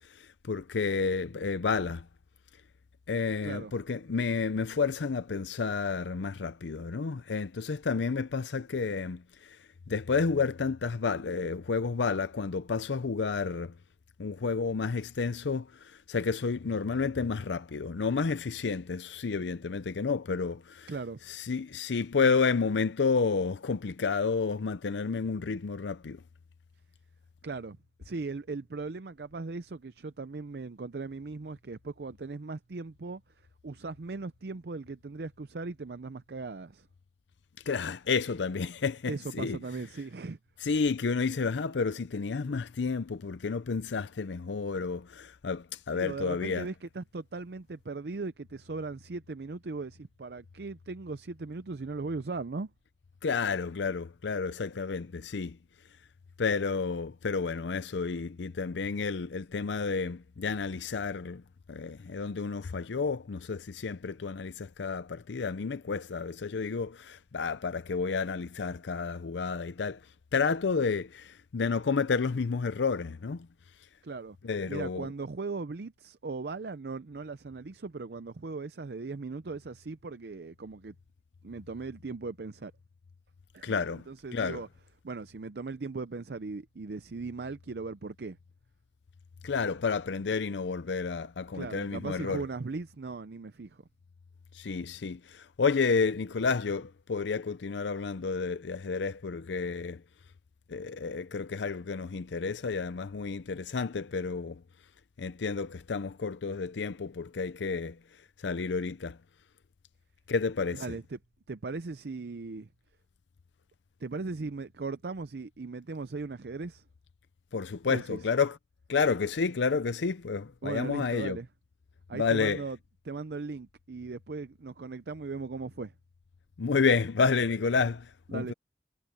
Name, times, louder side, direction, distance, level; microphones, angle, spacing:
voice 1, 0.1-2.1 3.1-9.6 9.9-13.7 14.2-20.9 21.3-26.2 37.7-39.6 40.6-46.7 53.2-55.6 56.4-61.4 61.7-70.0 70.3-73.5 74.4-75.1 83.6-84.0 84.3-84.6 89.4-92.4 94.5-100.0 100.7-104.6 105.2-108.0 108.4-109.2 110.3-110.8 117.5-118.6 118.9-121.4 122.1-122.6 126.6-128.5, left 5 dB, 90° left, 0.5 m, -30 dB
voice 2, 20.9-21.2 27.4-33.2 33.6-36.9 39.0-40.4 45.9-52.7 74.0-74.4 74.7-80.9 81.4-82.7 83.5-84.7 85.0-88.4 91.5-93.8 110.7-111.2 111.5-112.7 114.0-116.8 117.9-118.2 120.6-121.5 122.1-122.8 123.0-125.9 128.3-128.5, right 3 dB, 60° right, 0.5 m, -38 dB
head